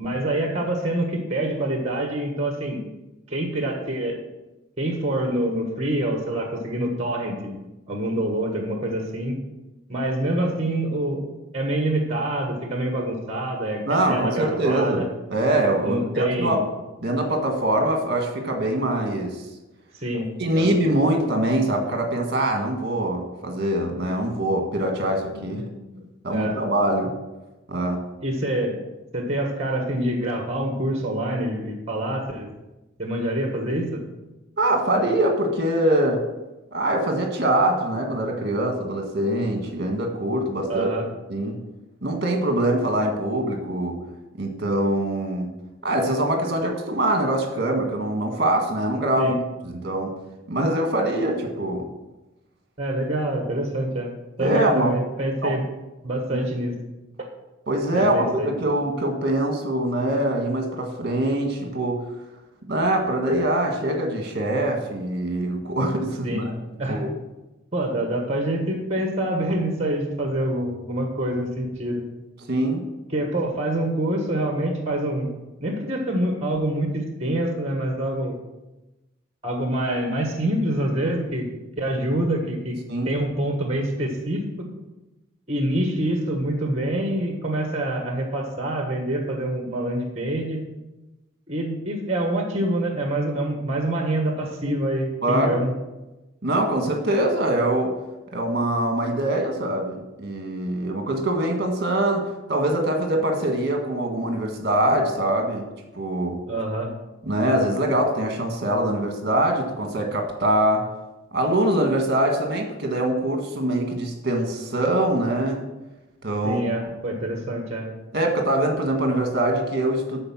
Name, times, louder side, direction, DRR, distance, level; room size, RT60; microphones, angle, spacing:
voice 1, 0.0-2.8 3.3-4.1 4.8-7.5 7.9-9.3 9.9-11.2 11.5-13.8 14.1-15.0 15.8-16.6 19.9-20.3 20.5-20.7 25.3-26.0 26.3-26.6 28.2-28.8 29.1-32.5 33.0-34.0 40.7-41.1 49.2-49.4 52.8-54.1 54.4-55.6 56.0-56.7 57.9-58.5 66.2-66.5 66.8-67.1 67.7-72.0 73.1-75.3 75.6-78.4 79.4-81.5 81.8-82.8 83.0-84.7 85.5-90.6 91.5-95.7 106.5-106.9 116.4-117.9, right 1 dB, 35° right, 2 dB, 1.4 m, -26 dB
voice 2, 13.9-15.0 15.3-16.7 17.0-19.4 20.4-25.6 26.2-27.1 27.7-28.0 34.6-36.2 36.7-40.9 41.3-41.6 42.0-44.0 44.3-45.5 45.8-49.3 49.6-50.1 50.5-51.9 54.4-54.9 55.4-55.5 56.3-56.4 57.7-62.0 62.7-66.5 66.9-67.1 72.5-72.8 82.9-83.1 95.2-95.6 96.4-97.9 98.3-105.6 106.0-106.4 107.2-110.8 111.3-115.6 116.2-116.6 118.1-120.2, right 1 dB, 55° right, 2 dB, 1.6 m, -23 dB
13.0 x 4.4 x 6.1 m, 1.0 s
head